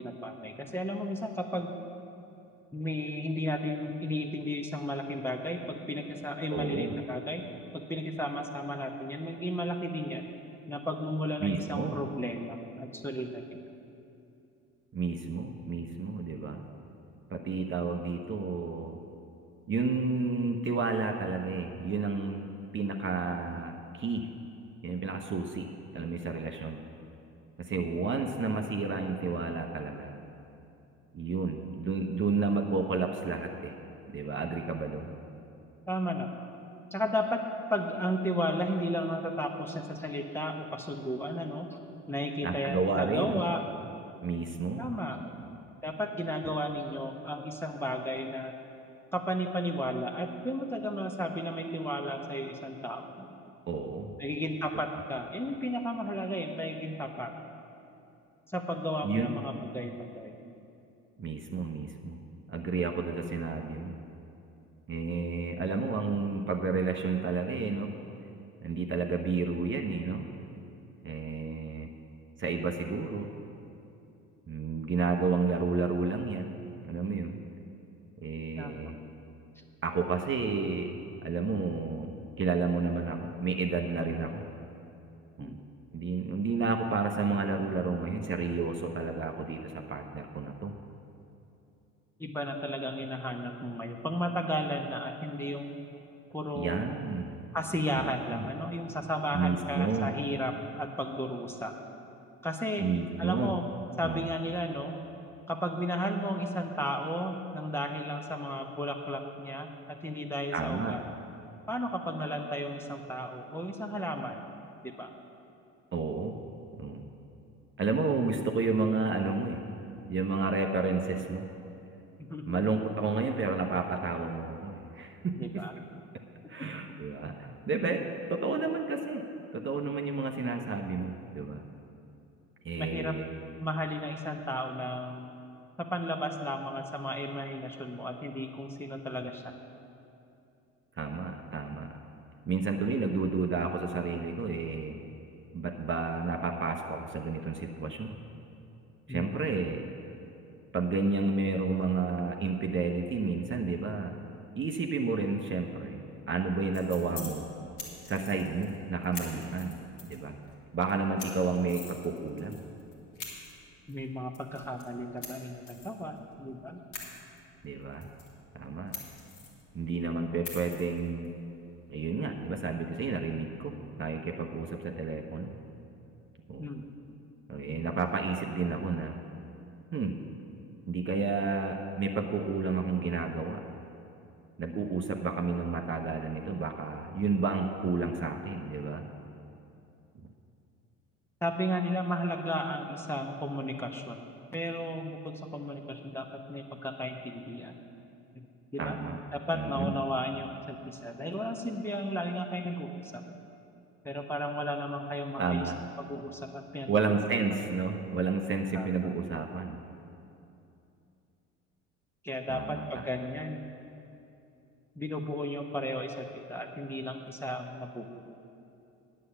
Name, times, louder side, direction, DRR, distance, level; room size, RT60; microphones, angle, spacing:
voice 1, 0.0-1.7 2.7-7.4 7.7-10.3 10.7-13.4 27.8-28.0 35.9-36.4 36.9-37.4 37.7-41.8 42.1-43.6 44.8-45.2 45.8-48.5 49.1-53.3 54.2-57.3 58.5-60.3 78.6-78.9 79.6-79.7 85.4-85.6 92.2-95.7 96.3-96.8 97.5-101.7 102.4-102.8 103.2-103.6 104.0-104.9 105.5-111.0 111.7-114.4 114.8-115.1 122.2-122.6 125.4-125.7 126.6-126.7 132.8-133.1 133.6-135.2 135.8-139.5 149.1-149.3 163.9-166.8 176.6-176.8 191.4-194.2 194.5-197.8 198.3-198.5 198.7-199.0 199.3-203.2 204.0-205.6 206.0-206.9 208.7-208.9 212.2-213.6 215.0-218.1, equal, 5° left, 3 dB, 1.0 m, -34 dB
voice 2, 6.5-6.9 11.4-12.0 14.9-16.6 17.3-19.0 19.7-24.3 24.8-25.7 25.9-26.8 27.7-30.2 31.1-33.7 34.1-35.1 42.4-43.4 44.2-44.9 45.4-45.5 53.7-54.2 54.7-54.8 59.0-59.3 61.2-62.2 62.5-63.9 64.9-67.9 68.6-70.3 71.0-71.9 72.4-73.3 74.5-76.6 76.8-77.4 78.2-79.0 79.8-81.0 81.2-84.4 85.4-85.6 85.9-90.7 96.5-97.3 97.9-98.5 99.3-100.1 102.8-103.5 104.0-104.3 110.5-111.0 115.9-116.4 116.8-117.0 117.8-119.6 120.1-121.4 122.5-125.6 126.5-128.0 128.3-129.2 129.5-131.6 132.6-133.3 141.0-141.9 142.5-145.0 145.5-148.2 149.1-149.8 150.7-154.1 154.5-156.0 156.3-157.5 158.1-159.8 160.1-160.3 160.7-162.6 167.6-168.1 168.5-168.9 169.7-171.3 171.9-175.5 176.5-176.7 177.5-179.2 179.9-180.1 180.9-183.6 184.6-189.0 198.8-199.2 199.5-200.0 205.4-205.7 206.9-209.8 212.5-213.0, right 4 dB, 30° right, 4 dB, 0.9 m, -31 dB
sound 1, 156.4-173.3, left 4 dB, 65° left, 2.2 m, -48 dB
9.6 x 7.6 x 6.9 m, 2.7 s
hypercardioid pair, 55°, 39 cm